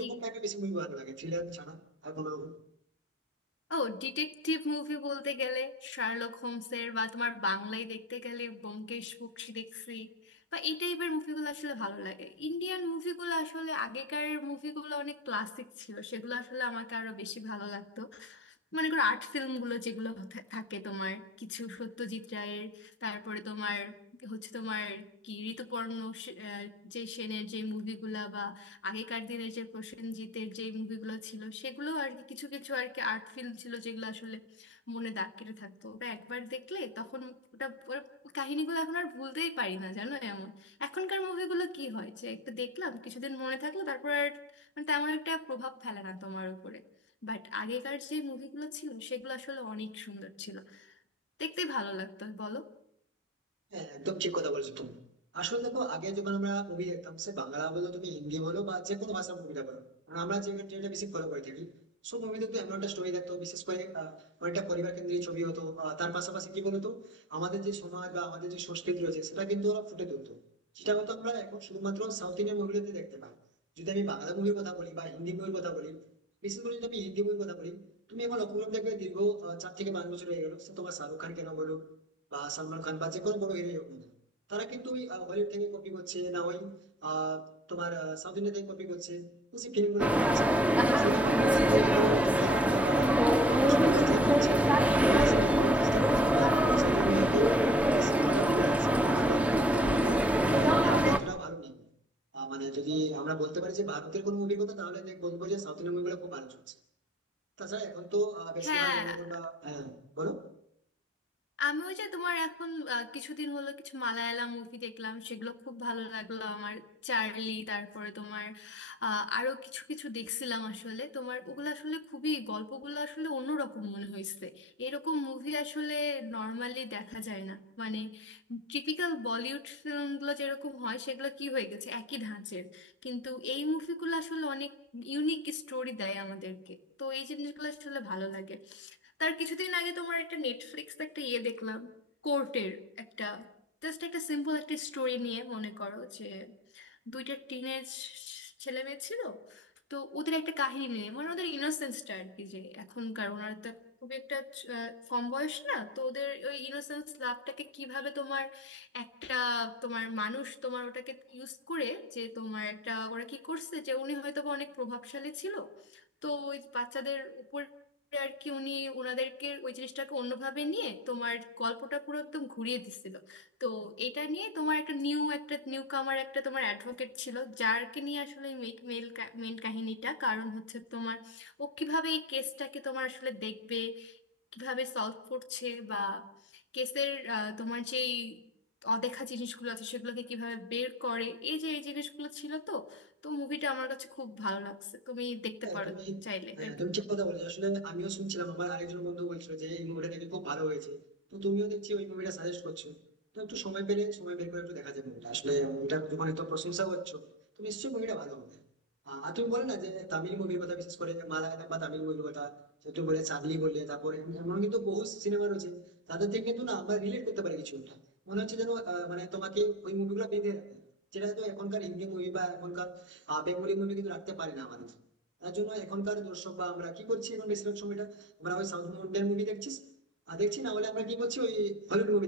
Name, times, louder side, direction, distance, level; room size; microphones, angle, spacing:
voice 1, 0.0-2.6 53.7-55.0 55.3-61.7 62.0-70.4 70.8-73.4 73.8-76.1 76.4-81.9 82.3-84.1 84.5-90.4 90.9-94.7 95.0-101.8 102.3-106.7 107.6-110.5 195.6-196.2 196.6-201.0 201.3-203.0 203.3-207.3 207.6-208.6 209.1-212.6 212.8-218.0 218.3-220.8 221.1-224.9 225.4-229.9 230.3-232.2, right 2 dB, 80° right, 2.3 m, -34 dB
voice 2, 3.7-24.0 24.2-38.1 38.3-46.8 47.2-50.9 51.4-52.7 108.6-109.2 111.6-141.9 142.2-143.5 143.8-149.7 149.9-153.8 154.0-167.7 168.1-184.2 184.5-186.2 186.7-188.4 188.8-194.8 195.1-195.9 196.2-196.8, left 3 dB, 75° left, 1.9 m, -36 dB
sound 1, 90.0-101.2, equal, 10° right, 2.5 m, -25 dB
29.5 x 16.5 x 8.7 m
head